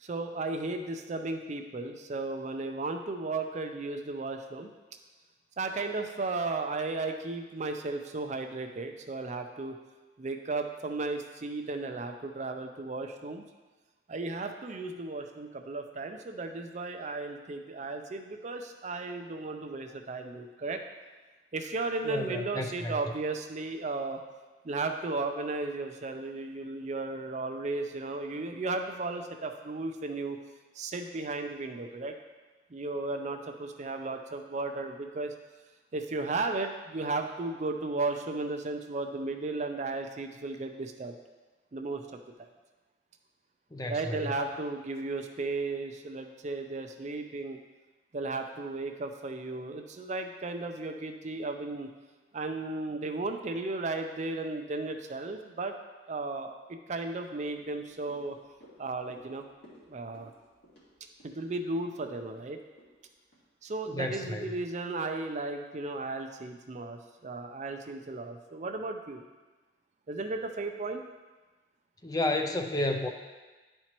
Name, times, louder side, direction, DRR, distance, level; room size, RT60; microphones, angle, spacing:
voice 1, 0.0-4.7 5.6-9.7 10.2-13.4 14.1-20.8 21.5-24.2 24.6-30.4 30.7-32.2 32.7-35.3 35.9-41.2 41.7-42.5 43.9-47.6 48.1-51.9 52.3-55.8 56.1-58.4 58.8-59.5 59.9-60.3 61.2-62.6 63.6-69.2 70.1-71.0, right 3 dB, 40° right, 5 dB, 0.5 m, -35 dB
voice 2, 22.0-23.0 43.7-44.3 63.9-64.5 72.0-73.1, left 1 dB, 20° left, 4 dB, 0.5 m, -31 dB
sound 1, 57.6-64.0 64.4-64.5, equal, 65° left, 2.0 m, -59 dB
11.0 x 4.4 x 3.0 m, 1.2 s
head